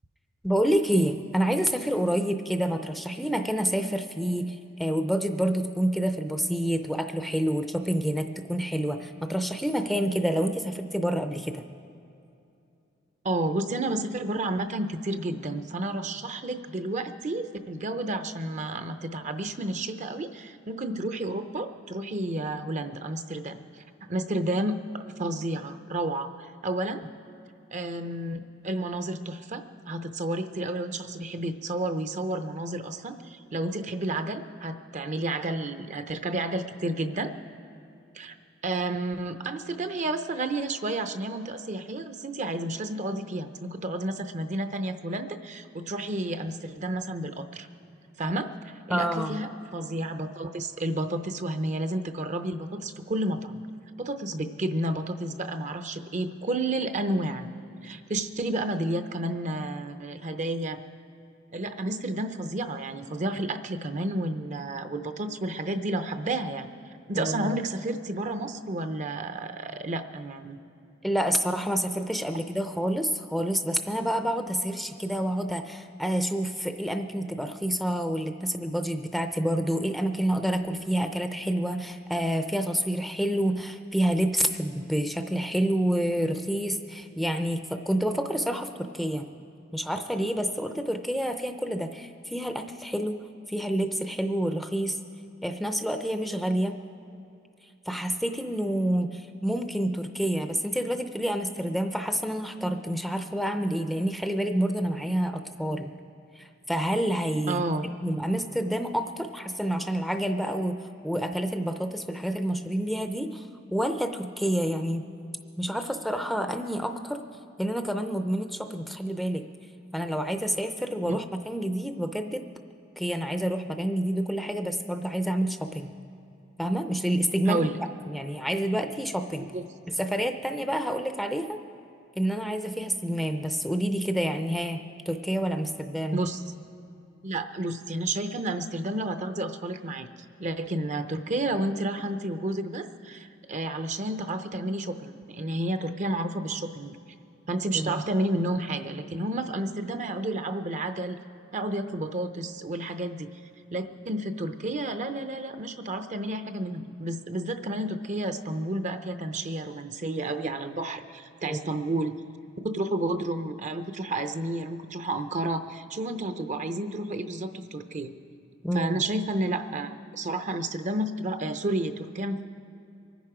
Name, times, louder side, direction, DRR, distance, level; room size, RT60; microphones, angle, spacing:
voice 1, 0.4-11.6 48.9-49.4 67.1-67.5 71.0-89.3 89.7-93.2 93.5-95.0 95.4-96.8 97.9-105.9 106.4-107.6 108.0-115.1 115.6-117.2 117.6-119.4 119.9-122.5 123.0-126.0 126.6-129.5 130.0-131.6 132.2-136.2 147.7-147.9 161.5-161.6 168.6-168.9, equal, ahead, 6 dB, 0.5 m, -28 dB
voice 2, 13.2-23.8 24.1-24.8 25.2-27.0 27.7-37.3 38.1-38.4 38.6-47.7 48.2-53.6 54.0-57.5 57.8-60.8 61.5-66.7 67.1-70.6 107.5-107.9 121.0-121.3 127.5-127.8 129.5-129.6 136.1-136.4 137.2-140.1 140.4-147.0 147.5-151.2 151.5-153.3 153.7-162.2 162.6-168.1 168.7-172.4, right 1 dB, 40° right, 9 dB, 0.6 m, -31 dB
24.0 x 10.5 x 4.9 m, 2.6 s
head